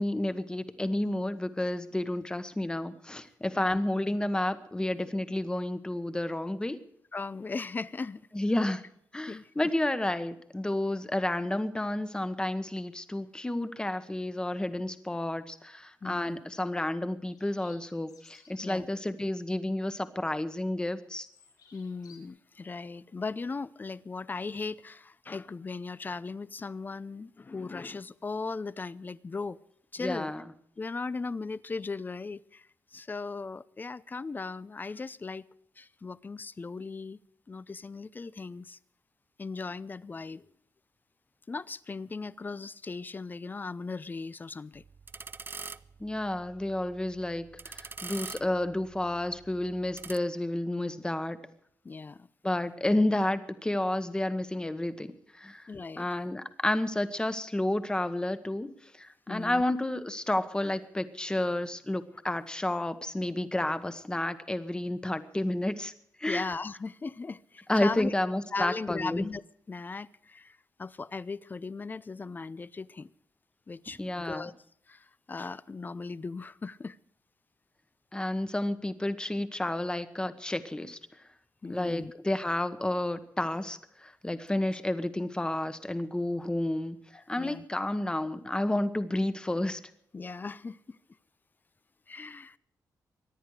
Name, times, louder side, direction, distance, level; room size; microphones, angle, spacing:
voice 1, 0.0-6.8 8.3-8.8 9.1-21.3 30.0-30.4 46.0-51.4 52.4-55.7 56.0-65.9 66.2-66.5 67.7-69.2 74.0-74.5 78.1-81.0 81.7-87.0 87.3-89.8, left 1 dB, 10° left, 1.1 m, -31 dB
voice 2, 7.1-8.3 9.3-9.7 16.0-16.4 18.6-18.9 21.7-29.6 29.9-30.3 30.8-35.5 35.8-37.2 37.5-38.8 39.4-40.5 41.5-44.8 51.8-52.3 55.7-56.1 59.3-59.6 66.3-68.1 68.5-69.4 69.7-73.1 73.7-74.5 74.9-77.0 81.6-82.1 87.1-87.6 90.1-91.0 92.1-92.6, left 4 dB, 25° left, 0.5 m, -38 dB
sound 1, 17.2-18.8 19.2-19.4 19.8-20.5 20.8-22.2, left 5 dB, 70° left, 7.0 m, -60 dB
sound 2, 44.7-50.2, right 4 dB, 30° right, 0.5 m, -45 dB
24.5 x 10.0 x 4.8 m
cardioid pair, 105°, 7 cm